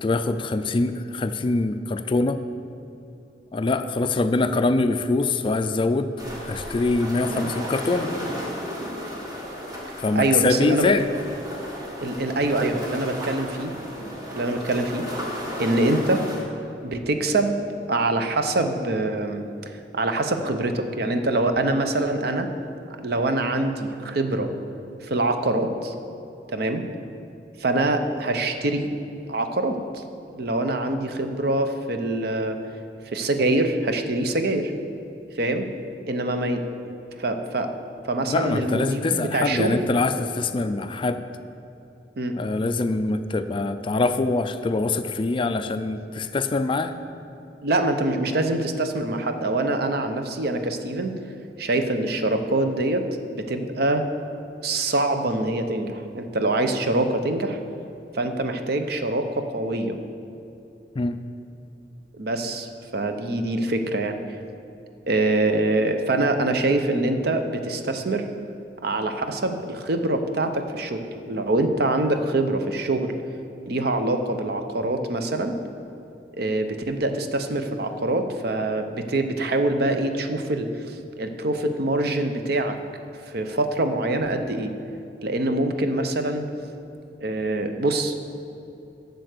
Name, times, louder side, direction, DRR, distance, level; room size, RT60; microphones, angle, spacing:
voice 1, 0.0-2.4 3.5-8.1 10.0-11.1 38.3-41.2 42.4-46.9 61.0-61.2, left 3 dB, 30° left, 10 dB, 0.3 m, -24 dB
sound 1, 6.2-16.4, equal, 20° right, 1.4 m, -34 dB
voice 2, 10.1-10.9 12.0-13.7 14.3-15.0 15.6-16.2 16.8-17.6 17.9-22.5 23.0-24.5 25.0-25.9 26.5-26.8 27.6-28.9 29.3-29.8 30.3-32.6 33.1-34.7 35.3-35.7 36.1-36.6 37.2-37.7 38.0-39.8 42.2-42.3 47.6-51.1 51.6-54.0 54.6-57.6 58.1-60.0 62.2-62.7 62.9-64.2 65.1-68.3 68.8-73.1 73.7-75.5 76.3-82.8 83.3-84.7 85.2-86.5 87.2-88.3, right 2 dB, 60° right, 7 dB, 0.7 m, -24 dB
7.8 x 6.7 x 6.6 m, 2.8 s
head